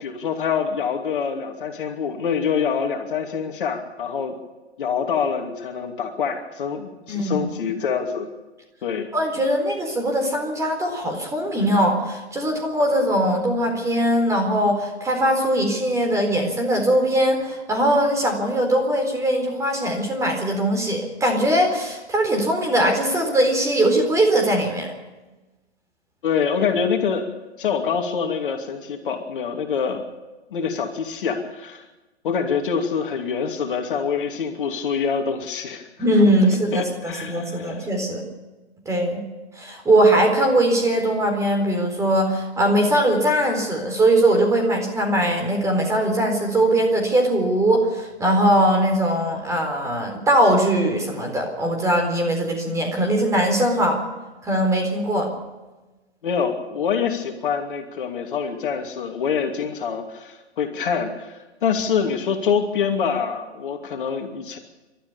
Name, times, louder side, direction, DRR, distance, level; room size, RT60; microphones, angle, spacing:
voice 1, 0.0-4.4 4.8-8.3 8.8-9.1 26.2-27.3 27.6-30.1 30.5-31.8 32.2-35.9 36.7-37.8 56.2-64.6, left 6 dB, 50° left, 4 dB, 2.7 m, -25 dB
voice 2, 7.1-7.4 9.1-24.9 36.0-38.3 38.9-39.3 39.6-54.0 54.4-55.3, right 1 dB, 10° right, 3 dB, 4.1 m, -20 dB
29.0 x 13.0 x 7.0 m, 1.2 s
figure-of-eight pair, 120°, 33 cm